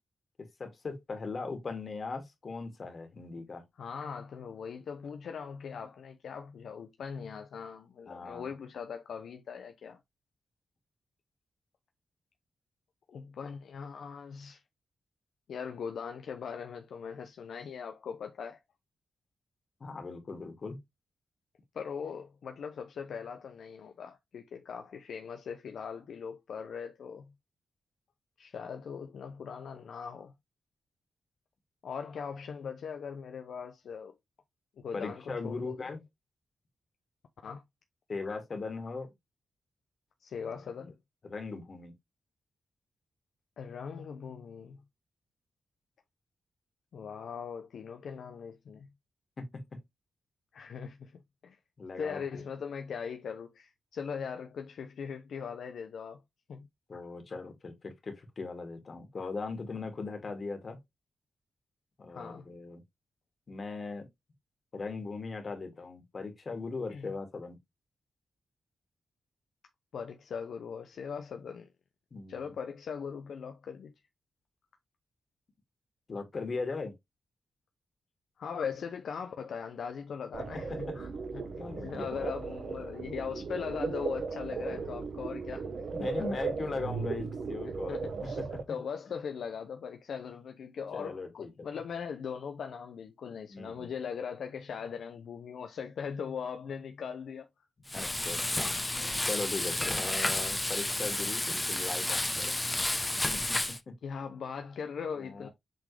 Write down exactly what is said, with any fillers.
कि सबसे पहला उपन्यास कौन सा है हिंदी का। हाँ, तो मैं वही तो पूछ रहा हूँ कि आपने क्या पूछा, उपन्यास? हाँ, मतलब मैं वही हाँ। पूछा था, कविता या क्या? उपन्यास। यार, गोदान के बारे में तो मैंने सुना ही है, आपको पता है। हाँ बिल्कुल बिल्कुल। पर वो मतलब सबसे पहला तो नहीं होगा, क्योंकि काफी फेमस है, फिलहाल भी लोग पढ़ रहे, तो शायद वो उतना पुराना ना हो। और क्या ऑप्शन बचे अगर मेरे पास? अ, गोदान को परीक्षा छोड़ गुरु दे है, तो। हाँ। सेवा सदन हो, सेवा सदन। और रंगभूमि। रंगभूमि। वाह, तीनों के नाम नहीं सुने। तो यार, लगाओ फिर। इसमें तो मैं क्या ही करूँ। चलो यार, कुछ फिफ्टी फिफ्टी वाला ही दे दो आप। तो चलो फिर फिफ्टी फिफ्टी वाला देता हूँ। गोदान तो तुमने खुद हटा दिया था, और हाँ। मैं रंगभूमि हटा देता हूँ। परीक्षा गुरु और सेवा सदन। परीक्षा गुरु और सेवा सदन। चलो, हम्म, परीक्षा गुरु पे लॉक कर दीजिए। लॉक कर दिया जाए। हाँ, वैसे भी कहाँ पता है, अंदाज ही तो लगाना है। चलो ठीक अगर है। आप म, या उस पे लगा दो, वो अच्छा लग रहा है तो आपको, और क्या। नहीं नहीं, मैं क्यों लगाऊंगा इस श्योर कॉल। तो बस, तो फिर लगा दो परीक्षा गुरु पे, क्योंकि और चलो कुछ ठीक है मतलब, फिर। मैंने दोनों का नाम बिल्कुल नहीं सुना, हम्म। मुझे लग रहा था कि शायद रंगभूमि हो सकता है, तो वो आपने निकाल दिया। अच्छा अच्छा। चलो ठीक है। अ, परीक्षा गुरु बिल्कुल राइट आंसर है। क्या आप बात कर रहे हो, इतना?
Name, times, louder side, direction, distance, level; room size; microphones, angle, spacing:
voice 1, 0.4-3.6 8.1-8.5 19.8-20.8 34.9-36.0 38.1-39.1 40.5-40.6 41.2-41.9 49.4-49.8 51.8-52.4 56.9-60.8 62.0-62.8 63.5-64.1 64.7-67.6 72.1-72.5 76.1-76.9 80.7-81.1 81.6-82.3 85.9-88.8 90.9-91.5 93.5-93.9 97.9-98.6 99.3-102.5 103.3-104.0 105.2-105.5, left 4 dB, 50° left, 2.4 m, -39 dB
voice 2, 3.8-10.0 13.1-14.6 15.5-18.6 21.7-27.3 28.4-30.3 31.8-34.2 34.8-35.8 37.4-37.6 40.2-40.9 43.6-44.8 46.9-48.9 50.5-51.6 52.0-56.2 56.5-56.7 62.1-62.5 66.9-67.2 69.9-71.7 72.3-73.9 78.4-80.9 81.3-81.5 81.8-85.7 86.2-86.3 87.6-88.4 88.7-97.5 104.0-105.5, left 6 dB, 80° left, 0.8 m, -40 dB
sound 1, 80.3-88.6, right 5 dB, 70° right, 1.2 m, -37 dB
Frying (food), 97.9-103.8, left 1 dB, 15° left, 0.9 m, -31 dB
7.8 x 3.8 x 3.4 m
cardioid pair, 85°, 0 cm